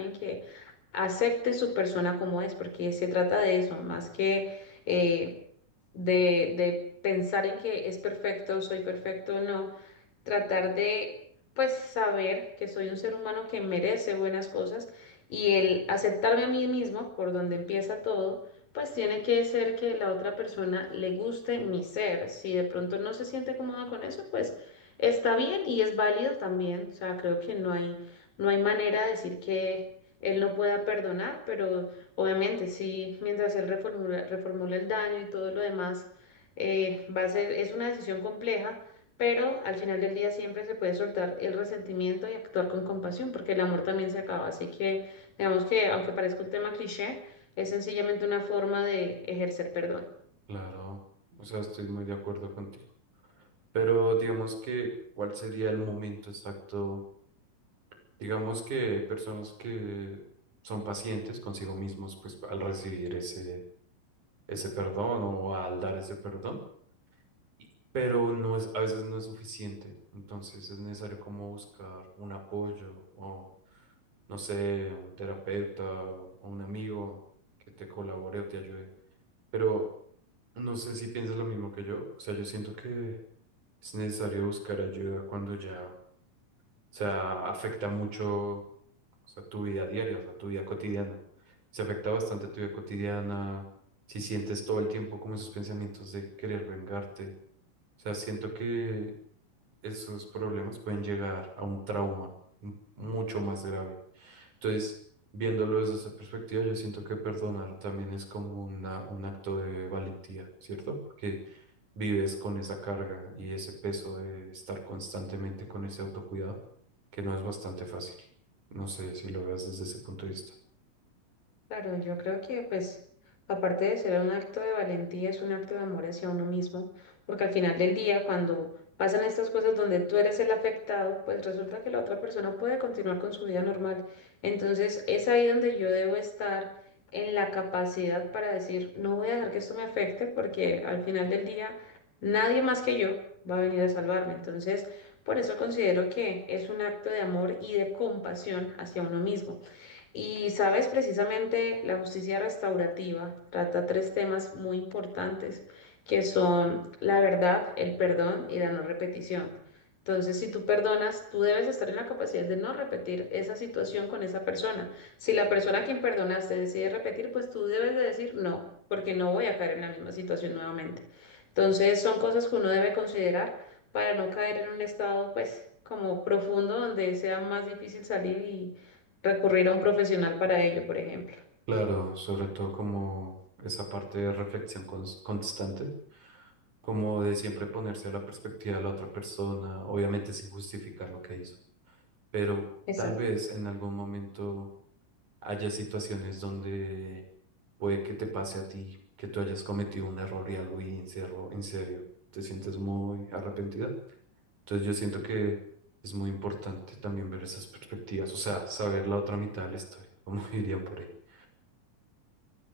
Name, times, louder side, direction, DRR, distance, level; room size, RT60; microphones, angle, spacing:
voice 1, 0.0-5.4 5.9-9.9 10.3-11.1 11.6-18.4 18.7-28.0 28.4-29.8 30.2-31.9 32.2-36.0 36.6-38.8 39.2-47.2 47.6-50.1 121.7-122.9 123.5-126.9 127.3-128.7 129.0-136.7 137.1-141.9 142.2-143.2 143.4-159.6 160.1-173.5 173.9-175.6 175.9-178.7 179.2-181.4 192.9-193.1, left 4 dB, 80° left, 8 dB, 6.5 m, -29 dB
voice 2, 50.5-51.0 51.4-52.8 53.7-54.9 55.2-57.0 58.2-60.2 60.6-63.6 64.5-66.6 67.9-73.5 74.3-77.2 77.8-78.9 79.5-79.9 80.6-83.2 83.8-85.9 86.9-88.6 89.5-91.2 91.7-93.6 94.1-97.3 98.0-99.1 99.8-102.3 102.6-104.9 105.3-111.6 112.0-116.6 117.1-118.3 118.7-120.4 181.7-186.5 186.8-191.5 192.3-192.6 193.0-194.7 195.4-197.2 197.8-202.0 202.3-203.9 204.7-205.6 206.0-211.5, right 2 dB, 60° right, 5 dB, 7.9 m, -34 dB
23.5 x 20.0 x 8.3 m, 0.62 s
omnidirectional pair, 3.9 m